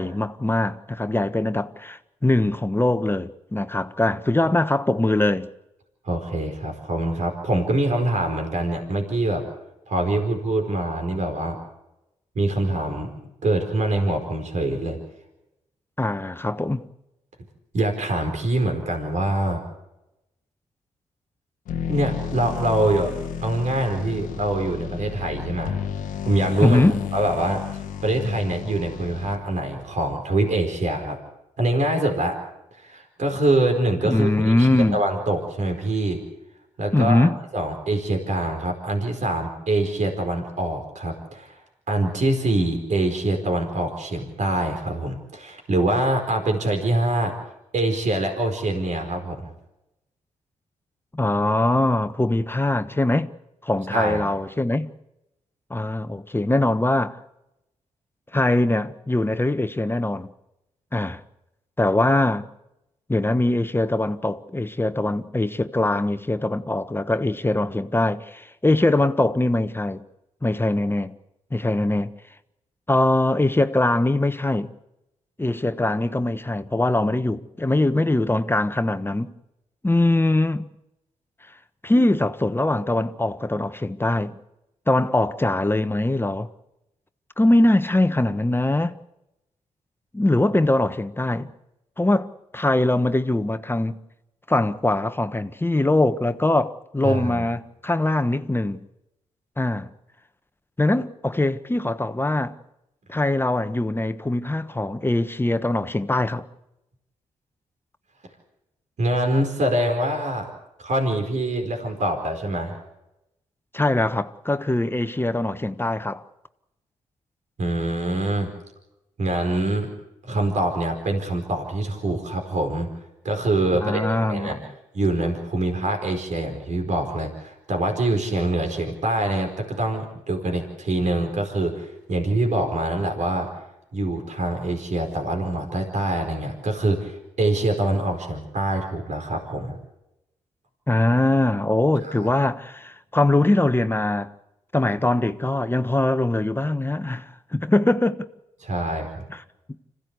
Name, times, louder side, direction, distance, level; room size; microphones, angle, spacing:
voice 1, 0.0-5.5 16.0-16.8 26.6-27.0 34.1-35.0 36.9-37.4 51.1-53.3 53.6-54.9 55.7-57.2 58.3-60.3 60.9-61.2 61.8-62.5 63.1-70.0 70.4-71.1 71.5-72.1 72.9-74.7 75.4-79.3 79.8-80.7 81.8-84.4 84.9-86.5 87.4-88.9 90.1-91.5 92.0-94.0 94.5-98.8 99.6-99.9 100.8-102.5 103.1-106.5 113.7-116.2 123.8-124.6 140.9-144.3 144.7-148.3 149.3-149.4, left 2 dB, 15° left, 1.2 m, -22 dB
voice 2, 6.0-9.4 9.9-11.6 12.3-13.1 13.4-15.0 17.7-19.6 21.9-23.1 23.4-25.8 26.2-26.8 27.1-27.6 28.0-31.2 31.6-32.3 32.8-36.2 36.8-37.3 37.5-41.6 41.9-47.3 47.7-49.5 53.9-54.3 97.0-97.5 109.0-110.5 110.8-112.8 117.6-118.5 119.2-119.9 120.3-122.9 123.2-124.6 124.9-133.6 133.9-139.8 142.0-142.3 148.6-149.2, right 1 dB, 65° right, 4.7 m, -24 dB
sound 1, 21.7-29.6, left 8 dB, 80° left, 1.1 m, -32 dB
26.0 x 16.0 x 8.2 m
supercardioid pair, 45°, 14 cm